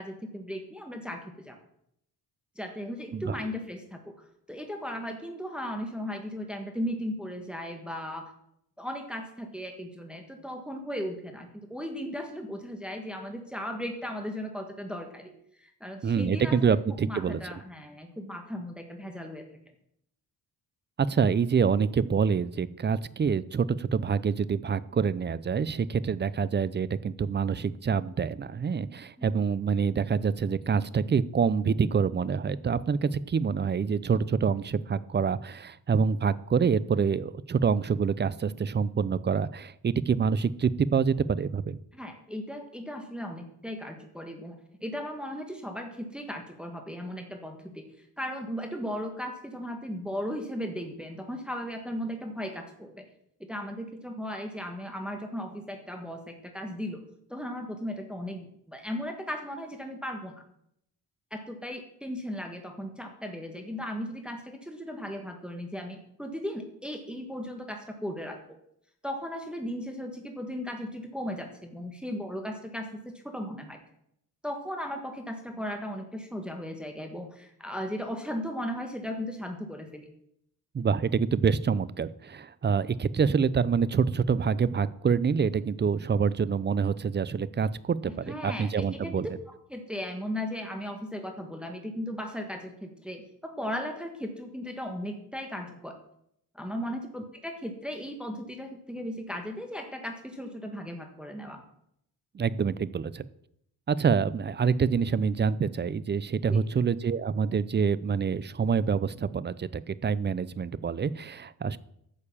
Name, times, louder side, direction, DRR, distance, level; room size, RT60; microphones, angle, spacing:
voice 1, 0.0-1.6 2.5-4.1 4.5-8.3 8.8-16.8 17.0-19.4 29.2-29.3 41.9-53.0 53.5-57.0 57.3-60.3 61.3-68.6 69.0-73.8 74.4-80.1 88.0-89.3 89.7-96.0 96.5-101.6 106.5-106.6, equal, ahead, 3 dB, 1.4 m, -36 dB
voice 2, 16.0-17.4 21.0-41.8 80.7-89.3 102.3-103.2 103.9-111.8, right 6 dB, 25° right, 18 dB, 0.5 m, -26 dB
9.8 x 6.6 x 7.1 m, 0.74 s
cardioid pair, 100°, 41 cm